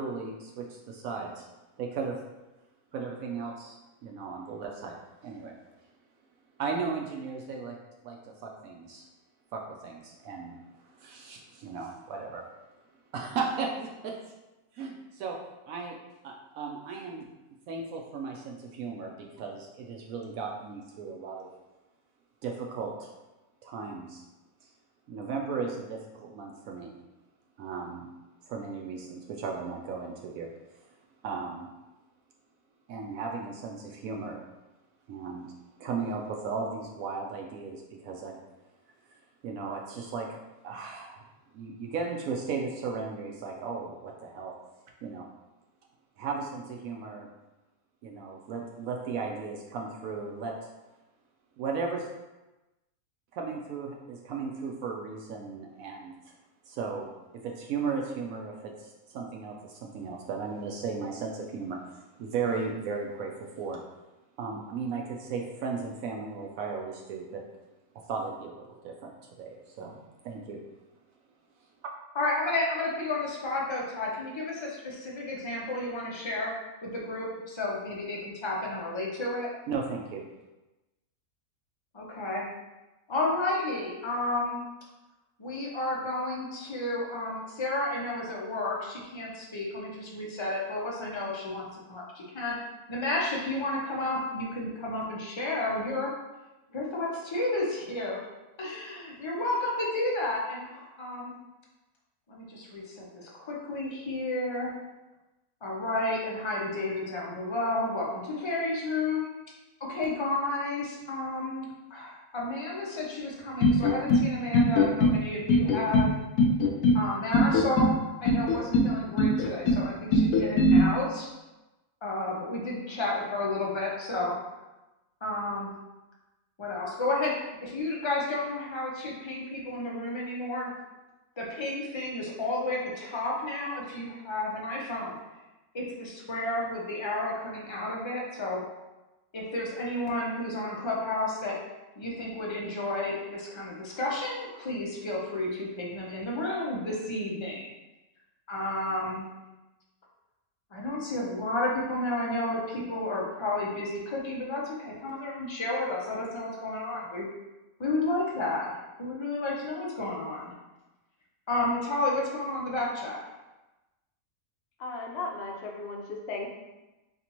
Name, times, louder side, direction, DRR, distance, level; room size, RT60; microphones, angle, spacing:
voice 1, 0.0-1.4 1.8-2.2 2.9-3.8 4.0-5.5 6.6-7.8 8.0-9.1 9.5-10.6 10.9-12.4 13.1-14.1 14.7-15.4 15.7-16.0 16.2-17.2 17.7-21.5 22.4-23.1 23.6-24.2 25.1-26.9 27.6-28.1 28.5-30.5 31.2-31.7 32.9-34.4 35.1-35.5 35.8-38.4 39.4-40.4 40.6-41.2 41.5-44.5 45.0-45.3 46.2-47.3 48.0-50.5 51.6-52.1 53.3-56.1 56.7-57.1 57.4-63.8 64.4-67.4 68.1-70.0 70.2-70.6 71.8-71.9 79.7-80.2, right 4 dB, 70° right, 0 dB, 0.9 m, -36 dB
voice 2, 72.1-76.5 76.8-79.5 81.9-82.5 83.1-84.6 85.4-92.6 92.9-96.1 96.7-98.2 98.6-101.4 102.3-104.7 105.6-109.3 109.8-116.1 116.9-121.3 122.0-124.3 125.2-125.8 126.6-127.3 127.6-130.7 131.4-135.2 135.7-138.6 139.3-141.6 142.0-147.6 148.5-149.3 150.7-157.2 157.8-160.5 161.5-163.2, left 2 dB, 40° left, -3 dB, 0.4 m, -32 dB
sound 1, 113.6-114.3 114.5-115.2 115.5-116.1 116.4-117.0 117.3-117.9 118.3-118.9 119.2-119.8 120.1-120.8, left 1 dB, 80° left, 1.0 m, -21 dB
voice 3, 164.8-166.5, left 3 dB, 55° left, 0 dB, 0.8 m, -36 dB
3.9 x 3.3 x 2.9 m, 1.0 s
omnidirectional pair, 1.6 m